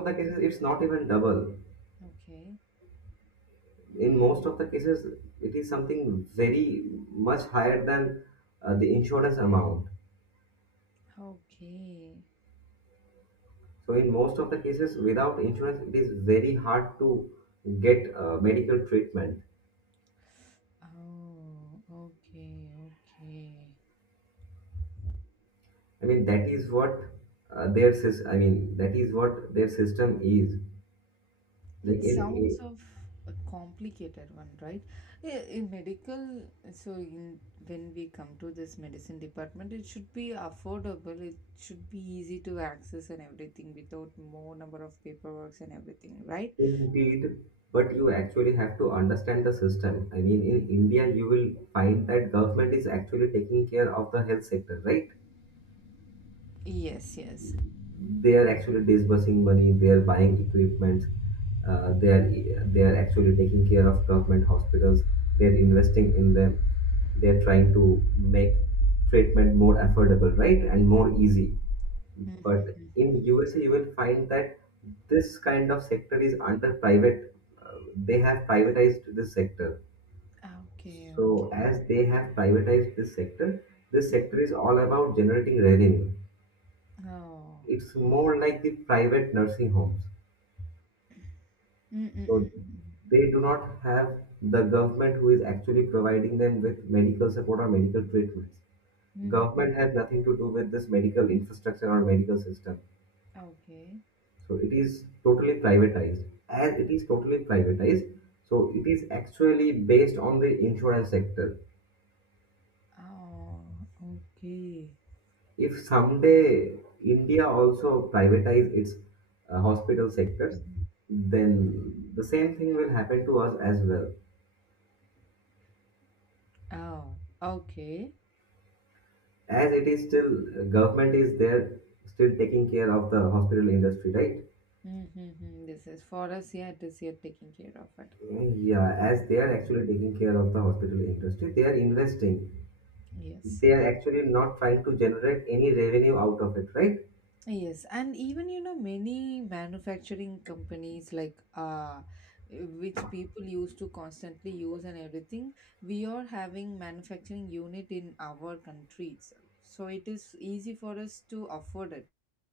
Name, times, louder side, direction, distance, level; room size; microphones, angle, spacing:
voice 1, 0.0-1.6 3.9-8.2 8.6-9.8 13.9-17.3 17.6-19.4 26.0-27.1 27.5-30.6 31.8-32.6 46.6-47.4 47.7-55.1 57.4-57.5 58.0-61.1 61.6-65.0 65.4-66.6 67.1-68.6 69.1-71.6 72.2-74.6 74.8-77.3 77.6-79.8 81.2-83.6 83.9-86.2 87.6-90.0 92.3-92.5 93.1-98.5 99.2-102.8 104.5-108.2 108.5-111.6 115.6-119.0 119.5-120.6 121.1-124.2 129.5-131.8 132.2-134.4 138.2-142.5 143.4-147.0 153.0-153.1, right 3 dB, 45° right, 0.7 m, -24 dB
voice 2, 2.0-2.6 11.1-12.2 20.2-23.7 24.7-25.2 31.8-46.5 56.6-57.6 72.2-73.3 80.4-81.3 81.5-81.8 84.1-84.2 87.0-87.7 88.0-88.1 91.1-91.3 91.9-92.9 99.1-99.7 103.3-104.0 113.0-114.9 120.5-120.8 121.6-122.0 126.7-128.1 134.8-138.1 143.1-143.6 147.5-159.3 159.6-162.1, right 1 dB, ahead, 0.4 m, -40 dB
sound 1, 56.1-72.0, left 2 dB, 75° left, 0.9 m, -26 dB
2.2 x 2.1 x 3.3 m
omnidirectional pair, 1.2 m